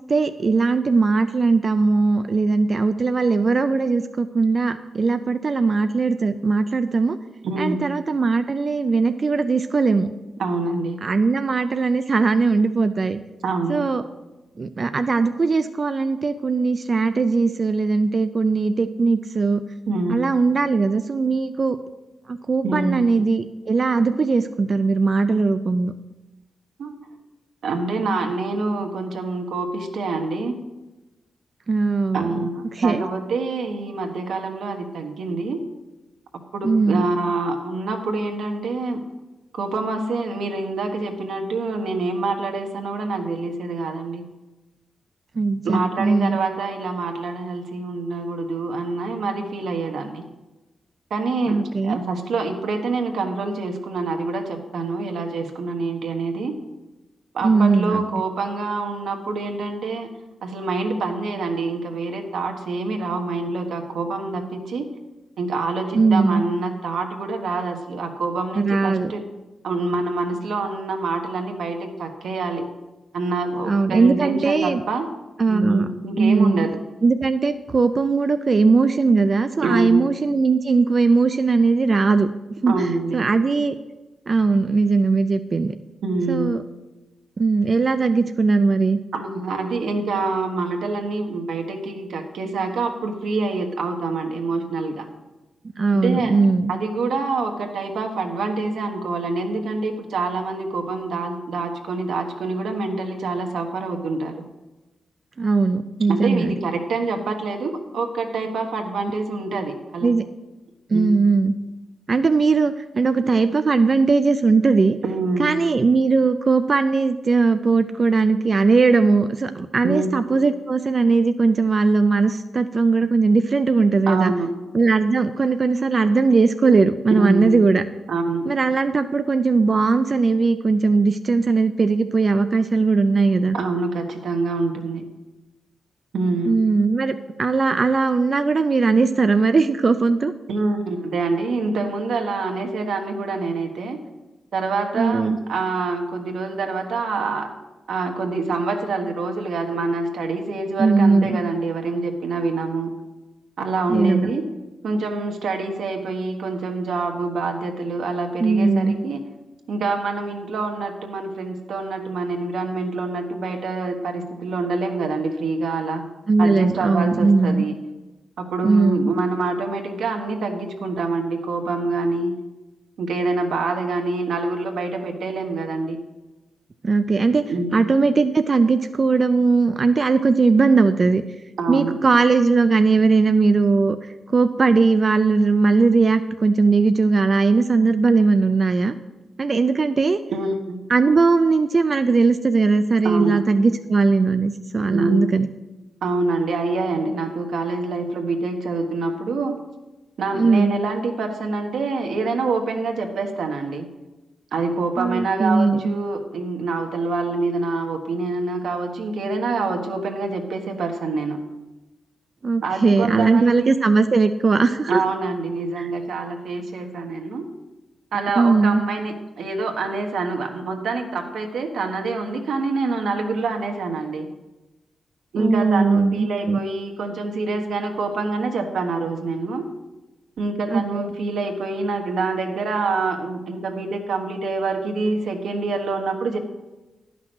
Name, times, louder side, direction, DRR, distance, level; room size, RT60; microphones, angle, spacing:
voice 1, 0.1-7.2 7.6-10.1 11.0-13.2 13.7-14.0 14.6-19.6 20.1-21.8 22.3-25.9 31.7-32.4 32.8-33.1 36.6-37.0 45.4-46.4 51.5-52.0 57.4-58.0 65.9-66.4 68.6-69.1 73.7-74.8 75.4-75.9 76.2-76.6 77.0-82.3 82.6-82.7 83.1-83.7 84.3-85.7 86.3-86.6 87.4-89.0 95.8-96.7 105.4-106.5 110.0-110.2 110.9-111.5 112.1-115.0 115.4-124.3 124.7-127.8 128.5-133.6 136.5-140.3 144.9-145.4 150.8-151.4 153.9-154.3 158.4-158.9 166.3-167.6 168.6-169.1 176.8-177.4 177.7-181.2 181.7-184.0 184.3-188.9 189.4-190.2 190.9-195.5 200.4-200.7 205.0-205.9 212.4-215.0 218.4-218.8 225.4-226.6 230.7-231.1, right 4 dB, 35° right, 8 dB, 0.3 m, -19 dB
voice 2, 7.4-7.8 10.4-11.0 13.4-13.8 19.9-20.2 22.6-23.0 26.8-26.9 27.6-30.5 32.1-35.6 36.5-39.0 39.5-44.2 45.6-50.2 51.1-51.6 51.8-56.5 57.3-60.1 60.4-64.9 65.4-69.2 69.6-72.6 73.1-75.1 75.5-76.8 79.6-80.0 82.7-83.3 86.0-86.5 89.1-95.1 95.9-96.3 96.7-104.3 106.1-110.1 110.9-111.1 115.0-115.6 119.8-120.1 124.1-124.5 127.1-127.5 128.1-128.5 133.5-135.0 136.1-136.5 140.5-144.0 144.5-147.5 147.9-152.9 153.6-154.4 154.8-159.2 159.7-166.0 166.4-167.8 168.4-172.3 173.0-176.0 177.5-177.7 181.6-182.0 190.3-190.8 193.0-193.4 194.9-195.3 196.0-199.6 200.2-203.9 204.5-211.4 212.6-213.7 214.9-217.4 218.1-224.3 225.3-229.6 230.4-236.4, right 3 dB, 90° right, 3 dB, 1.2 m, -26 dB
11.0 x 6.0 x 6.1 m, 1.1 s
wide cardioid pair, 155°, 0 cm